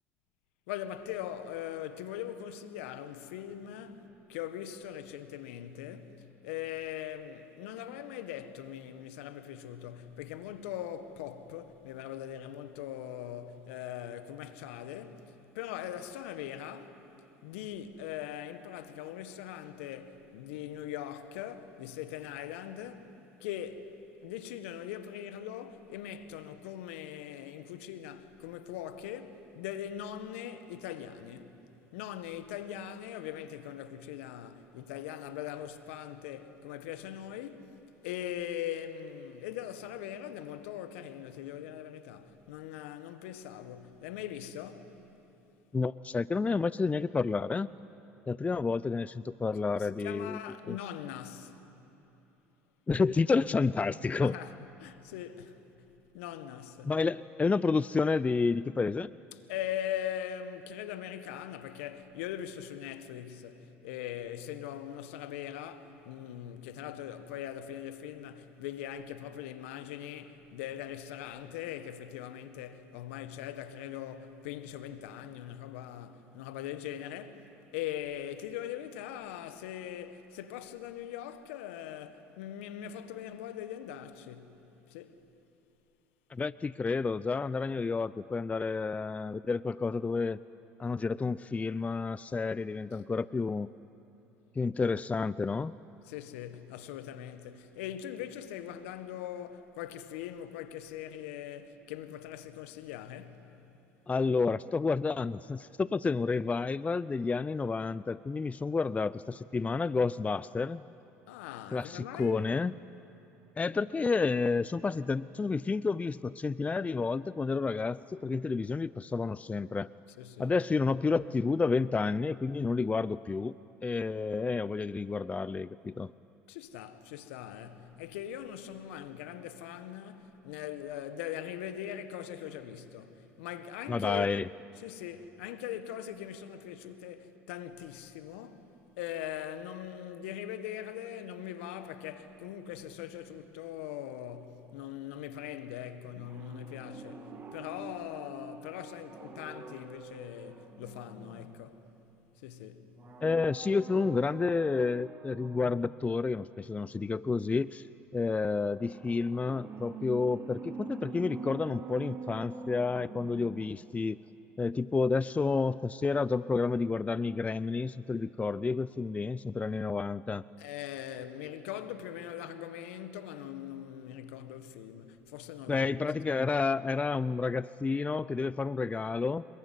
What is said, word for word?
Guarda Matteo, eh, ti volevo consigliare un film che ho visto recentemente. Eh, non l'avrei mai detto, mi, mi sarebbe piaciuto, perché è molto pop, mi verrebbe da dire molto eh, commerciale, però è la storia vera di eh, in pratica un ristorante di New York, di Staten Island, che decidono di aprirlo e mettono come in cucina, come cuoche, delle nonne italiane. Nonne italiane, ovviamente con la cucina italiana bella rospante come piace a noi, e, ed è la storia vera ed è molto carino, ti devo dire la verità. Non, non pensavo. L'hai mai visto? No, sai che non ne ho mai sentito neanche parlare? È la prima volta che ne sento parlare Si di, di chiama questo. Nonnas. Il titolo è fantastico. Sì, Nonnas. Ma è è una produzione di, di che paese? Eh, credo americana perché io l'ho visto su Netflix, e essendo una storia vera, mm, che tra l'altro poi alla fine del film vedi anche proprio le immagini del ristorante che effettivamente ormai c'è da credo quindici o venti anni, una roba, una roba del genere. E ti dico la verità, se, se passo da New York eh, mi, mi ha fatto venire voglia di andarci. Sì. Eh Beh, ti credo, già andare a New York e poi andare a vedere qualcosa dove hanno girato un film, una serie, diventa ancora più, più interessante, no? Sì, sì, assolutamente. E tu invece stai guardando qualche film o qualche serie che mi potresti consigliare? Allora, sto guardando, sto facendo un revival degli anni novanta, quindi mi sono guardato sta settimana Ghostbuster, Ah, come mai? classicone, è perché sono passati, tant- sono quei film che ho visto centinaia di volte quando ero ragazzo, perché in televisione li passavano sempre. Sì, sì. Adesso io non ho più la T V da venti anni e quindi non li guardo più e, e ho voglia di riguardarli, capito? Ci sta, ci sta, eh. È che io non sono mai un grande fan nel, del rivedere cose che ho già visto, ma Ma anche, dai, sì, sì, anche le cose che mi sono piaciute tantissimo, eh, non- di rivederle non mi va perché comunque se so già tutto non, non mi prende, ecco, non, non mi piace. Però, però sai, tanti invece lo fanno, ecco. Sì, sì. Eh, sì, io sono un grande riguardatore, io non penso che non si dica così, eh, di film, proprio perché, forse perché mi ricordano un po' l'infanzia e quando li ho visti. Eh, tipo adesso stasera ho già il programma di guardarmi i Gremlins, se te li ricordi, quel film lì, sempre anni novanta. Eh, mi ricordo più o meno l'argomento, ma non, non mi ricordo il film. Forse non l'ho Beh, in guardato. pratica era, era un ragazzino che deve fare un regalo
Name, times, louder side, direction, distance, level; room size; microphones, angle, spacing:
voice 1, 0.7-17.0 17.4-23.1 23.4-23.9 24.2-31.6 31.9-37.7 38.0-44.9 49.8-51.5 54.2-55.6 56.1-56.9 59.5-77.4 77.7-84.6 84.9-85.1 96.0-103.4 111.3-112.4 120.2-120.5 126.5-134.3 134.8-138.7 139.0-151.9 152.4-152.8 170.6-176.1, left 11 dB, 75° left, 1.6 m, -41 dB
voice 2, 45.7-47.7 48.3-50.4 50.7-50.8 52.9-54.3 56.8-59.1 86.3-90.4 90.8-93.7 94.6-95.7 104.1-110.8 111.7-112.7 113.6-119.9 120.4-123.6 123.8-126.1 133.9-134.5 153.2-157.8 158.1-164.2 164.6-170.4 175.7-179.5, left 4 dB, 20° left, 0.5 m, -30 dB
sound 1, 146.1-151.9 152.9-156.0 158.7-163.9 164.2-164.3, right 4 dB, 30° right, 2.4 m, -45 dB
26.5 x 22.0 x 9.6 m
hypercardioid pair, 70°, 7 cm